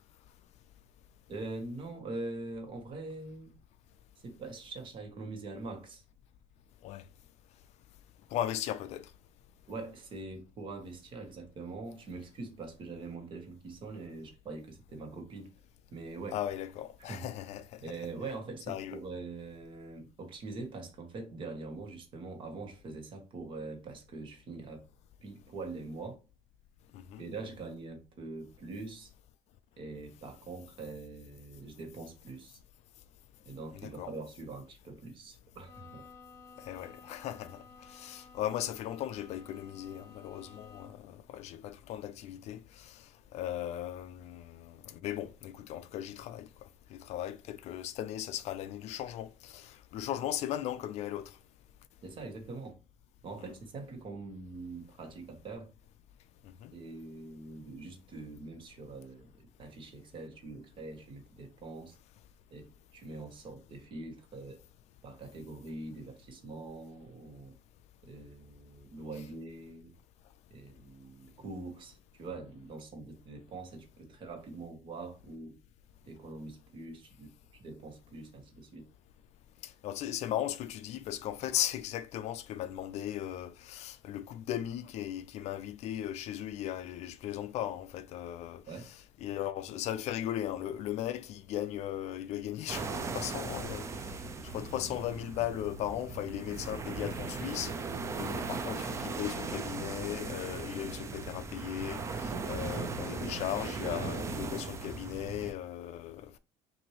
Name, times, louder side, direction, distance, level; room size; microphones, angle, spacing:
voice 1, 1.3-3.5 4.2-6.0 9.7-15.5 15.9-16.4 17.1-17.2 17.8-24.8 25.2-26.2 27.2-29.1 29.8-32.6 33.4-36.0 52.0-52.8 53.2-55.7 56.7-59.3 59.6-62.0 62.5-64.6 65.0-67.5 68.0-69.9 70.5-75.5 76.0-78.9 88.7-88.9, right 3 dB, 40° right, 1.2 m, -43 dB
voice 2, 8.3-9.1 16.3-17.8 18.7-19.0 26.9-27.2 33.7-34.1 36.6-37.6 37.9-43.0 43.3-46.5 46.9-51.3 56.6-56.7 79.8-88.6 89.2-94.1 94.4-97.7 98.2-106.4, left 12 dB, 55° left, 0.4 m, -37 dB
Bowed string instrument, 35.6-41.1, left 4 dB, 25° left, 2.6 m, -54 dB
sound 1, 92.7-105.5, right 4 dB, 20° right, 0.4 m, -38 dB
5.9 x 2.6 x 3.1 m
cardioid pair, 170°, 14 cm